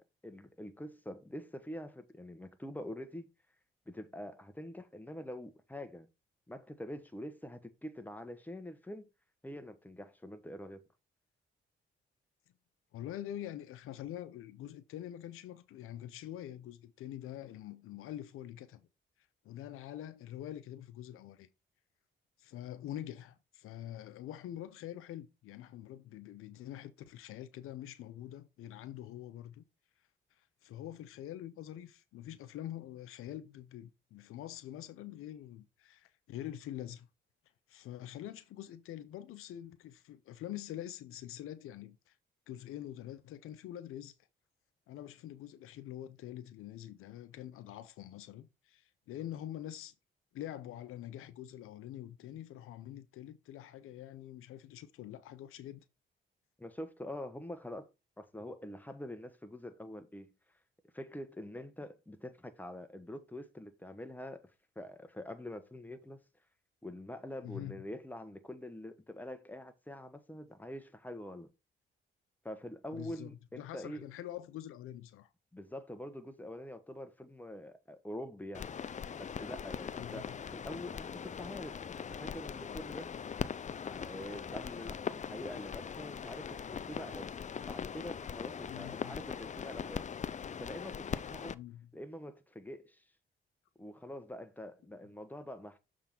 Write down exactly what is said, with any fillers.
ال- القصة لسه فيها في يعني مكتوبة اوريدي، بتبقى هتنجح. انما لو حاجة ما اتكتبتش ولسه هتتكتب علشان الفيلم، هي اللي ما بتنجحش. ولا انت ايه رأيك؟ والله ده يعني احنا خلينا الجزء الثاني ما كانش مكتوب، يعني ما كانش روايه. الجزء الثاني ده الم- المؤلف هو اللي كتبه بناء على الروايه اللي كتبها في الجزء الاولاني. ف ونجح. ف واحمد مراد خياله حلو، يعني احمد مراد بي- بي- بيدينا حته في الخيال كده مش موجوده غير عنده هو برضو. فهو في الخيال بيبقى ظريف. مفيش افلام خيال ب... ب... في مصر مثلا غير غير الفيل الازرق. فخلينا نشوف الجزء الثالث برضو في, س... في افلام السلاسل السلسلات يعني. جزئين وثلاثه كان في ولاد رزق. انا بشوف ان الجزء الاخير اللي هو الثالث اللي نازل ده كان اضعفهم مثلا، لان هم ناس لعبوا على نجاح الجزء الاولاني والتاني فراحوا عاملين التالت طلع حاجه، يعني مش عارف انت شفته ولا لا، حاجه وحشه جدا. انا شفت اه هم خلاص. اصل هو اللي حبب الناس في الجزء الاول ايه؟ فكرة إن أنت بتضحك على البلوت تويست اللي بتعملها في, في قبل ما الفيلم يخلص، والمقلب، وإن مهم. يطلع إن كل اللي تبقى لك قاعد ساعة مثلا عايش في حاجة غلط. ففي بالظبط، الأول ده أنت حصل كان إيه؟ حلو قوي في الجزء الاولاني بصراحه. بالظبط. برضه الجزء الأولاني يعتبر فيلم آه، أوروبي يعني. بس لأ، أنت مم. في الأول أنت كنت عارف، فاكر إن كل ده آه، ده الحقيقة اللي ماشية، وأنت عارف إن في مقلب. بعد كده خلاص أنت أنت عارف إن في مقلب هيحصل. أنت لا إما تتوقعه، مم. لا إما ما تتفاجئش. وخلاص بقى انت بقى الموضوع بقى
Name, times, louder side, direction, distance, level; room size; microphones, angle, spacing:
voice 1, 0.0-3.3 3.9-6.1 6.5-9.1 9.4-10.8 56.6-57.9 58.2-60.3 60.9-66.2 66.8-71.5 72.4-74.1 75.5-78.7 79.2-83.1 83.8-87.3 87.7-90.0 90.6-91.6 91.9-93.0 93.8-95.8, left 1 dB, 10° left, 1.2 m, -45 dB
voice 2, 12.9-18.9 19.4-21.5 22.4-29.7 30.6-37.1 37.7-42.1 42.5-44.1 44.9-49.9 50.3-55.8 67.4-67.8 72.9-75.3 80.0-80.2 88.7-89.2 91.5-91.9, left 12 dB, 90° left, 0.7 m, -45 dB
sound 1, 78.5-91.5, left 7 dB, 35° left, 0.5 m, -41 dB
6.8 x 3.8 x 5.8 m
cardioid pair, 70°, 21 cm